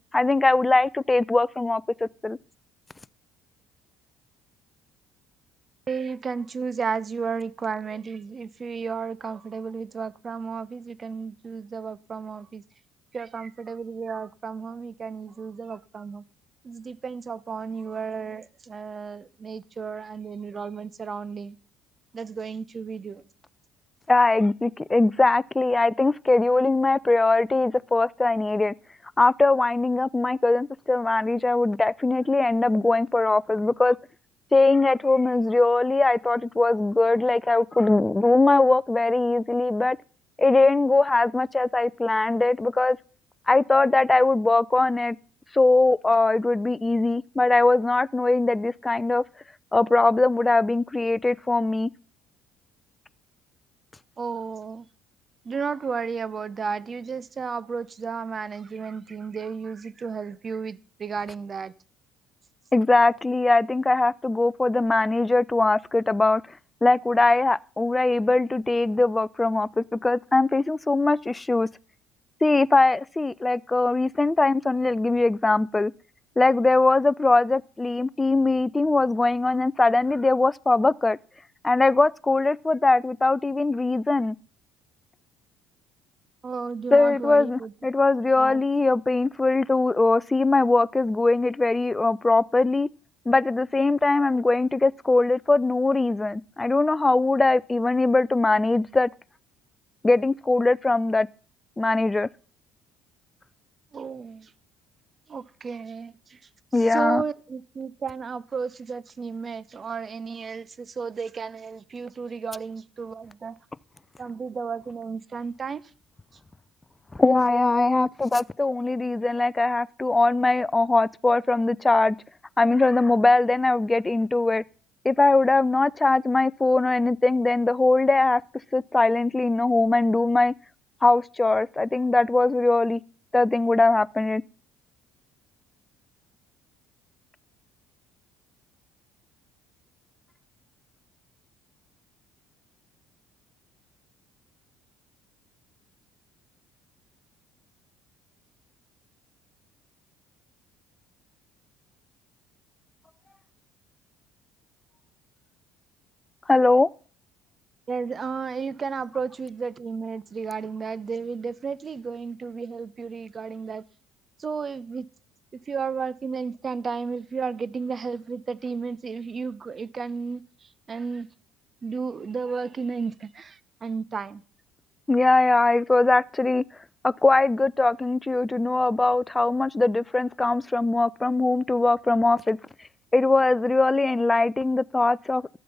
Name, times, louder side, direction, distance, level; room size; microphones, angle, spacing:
voice 1, 0.1-2.4 24.1-28.7 29.2-34.0 34.5-40.0 40.4-43.0 43.5-45.2 45.5-49.2 49.7-51.9 62.7-66.4 66.8-71.7 72.4-75.9 76.4-81.2 81.6-84.4 86.9-92.9 93.3-99.1 100.0-101.3 101.8-102.3 106.7-107.2 117.2-122.2 122.6-124.6 125.0-128.4 128.7-130.5 131.0-133.0 133.3-134.4 156.5-156.9 175.1-176.6 177.0-182.6 183.1-185.4, left 3 dB, 20° left, 0.4 m, -21 dB
voice 2, 5.9-12.6 13.1-16.2 16.6-21.6 22.1-23.2 54.2-54.9 55.4-61.7 86.4-87.7 88.4-88.6 103.9-104.5 105.3-106.4 106.9-113.6 114.2-115.8 157.9-163.8 164.4-165.1 165.7-170.4 170.9-171.3 171.8-174.4, right 5 dB, 35° right, 0.8 m, -33 dB
13.0 x 7.6 x 5.6 m
hypercardioid pair, 60°, 0 cm